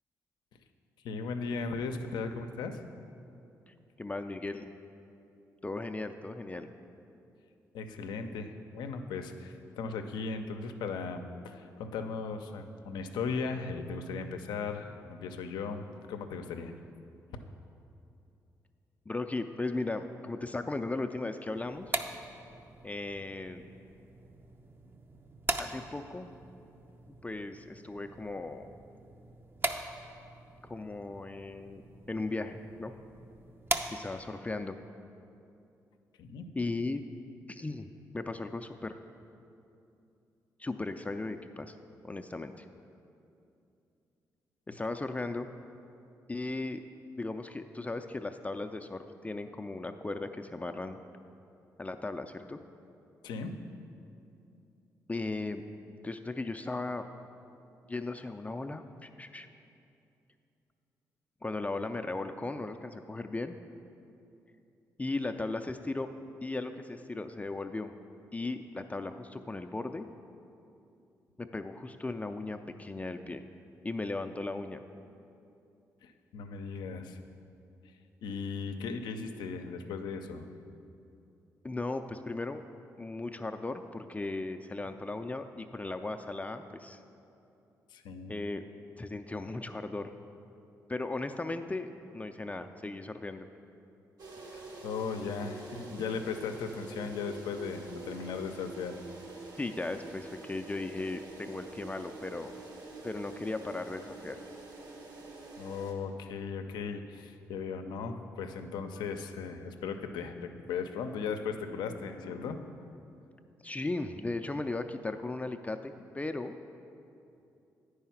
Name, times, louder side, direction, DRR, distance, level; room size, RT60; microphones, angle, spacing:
voice 1, 1.0-2.8 7.7-16.7 36.2-36.5 53.2-53.6 76.0-77.2 78.2-80.5 87.9-88.3 94.5-99.0 105.6-112.6, left 5 dB, 80° left, 7 dB, 0.5 m, -37 dB
voice 2, 3.7-4.7 5.6-6.7 19.1-22.0 22.8-23.6 25.6-26.3 27.2-28.7 30.7-31.8 32.1-32.9 33.9-34.8 36.6-37.1 37.5-38.9 40.6-41.7 42.0-42.6 44.7-45.5 46.3-46.8 47.2-51.0 51.8-52.6 55.1-55.6 56.0-57.1 57.9-59.5 61.4-63.6 65.0-66.1 66.4-67.9 68.3-70.1 71.4-73.4 73.8-74.8 81.6-82.6 83.0-87.0 88.3-88.6 89.0-90.1 90.9-91.9 92.1-93.5 96.0-96.1 99.6-102.5 103.0-104.4 113.6-116.6, left 2 dB, 20° left, 7 dB, 0.4 m, -37 dB
sound 1, 21.5-34.4, right 2 dB, 30° right, 0.6 m, -40 dB
sound 2, 94.2-105.9, right 3 dB, 65° right, 1.2 m, -46 dB
9.1 x 4.8 x 5.7 m, 2.7 s
supercardioid pair, 50°, 7 cm